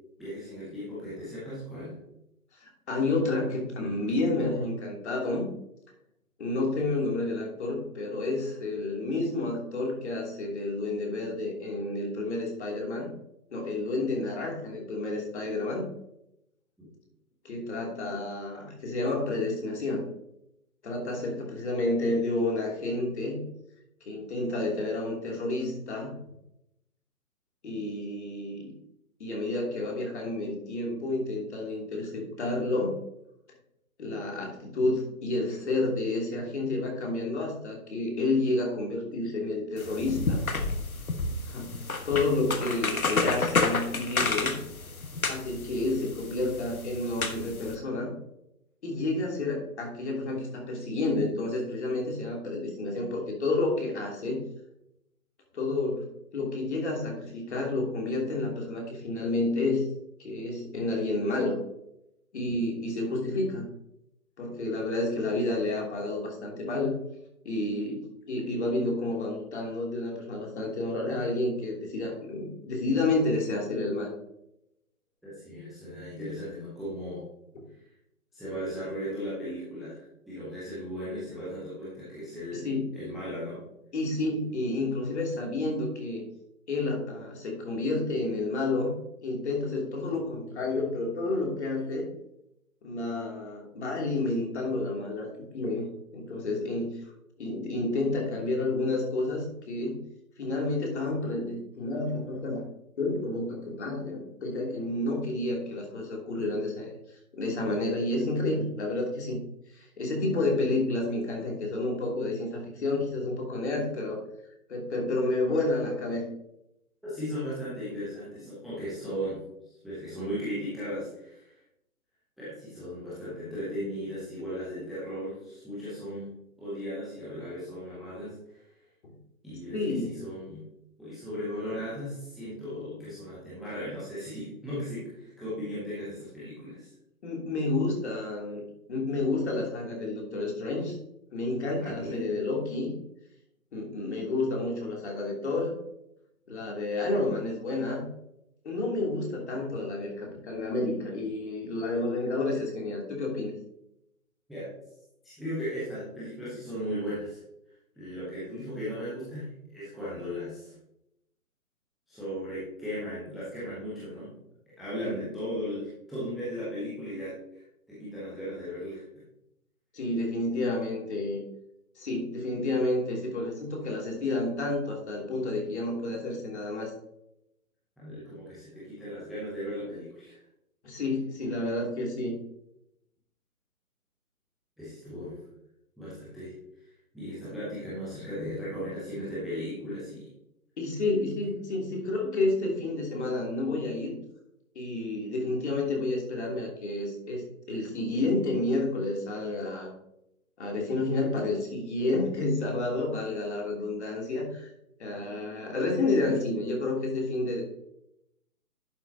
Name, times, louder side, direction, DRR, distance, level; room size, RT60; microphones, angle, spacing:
voice 1, 0.2-1.9 16.8-16.9 62.5-62.6 75.2-77.2 78.3-82.6 82.9-83.6 117.0-119.4 119.8-121.6 122.4-126.3 126.6-128.6 129.4-130.6 131.0-136.9 141.8-142.3 154.5-154.7 155.2-157.4 158.0-160.7 162.1-164.3 164.8-169.0 178.0-180.4 184.8-185.4 186.0-186.5 187.1-190.2, equal, ahead, -12 dB, 0.7 m, -37 dB
voice 2, 2.6-5.5 6.4-13.1 13.5-15.9 17.4-20.0 20.8-23.4 24.1-26.1 27.6-28.7 29.2-32.9 34.0-40.4 41.5-44.6 45.3-48.1 48.8-54.4 55.5-56.1 56.3-59.8 60.2-61.5 62.3-63.7 64.4-67.0 67.4-74.1 82.5-82.9 83.9-86.2 86.7-88.9 89.2-92.1 92.8-96.9 97.4-100.0 100.4-102.6 103.0-106.9 107.3-109.4 109.7-114.2 114.7-116.3 129.0-129.1 129.7-130.2 137.2-138.6 138.9-141.0 141.3-142.9 143.7-145.7 146.5-148.1 148.6-153.5 165.0-165.2 169.9-171.4 172.0-176.9 180.8-182.4 190.8-194.2 194.7-199.9 200.6-204.7 205.0-207.6, left 2 dB, 50° left, -1 dB, 3.0 m, -30 dB
sound 1, 39.8-47.7, left 3 dB, 70° left, 1.3 m, -30 dB
11.5 x 7.2 x 2.8 m, 0.83 s
figure-of-eight pair, 135°, 44 cm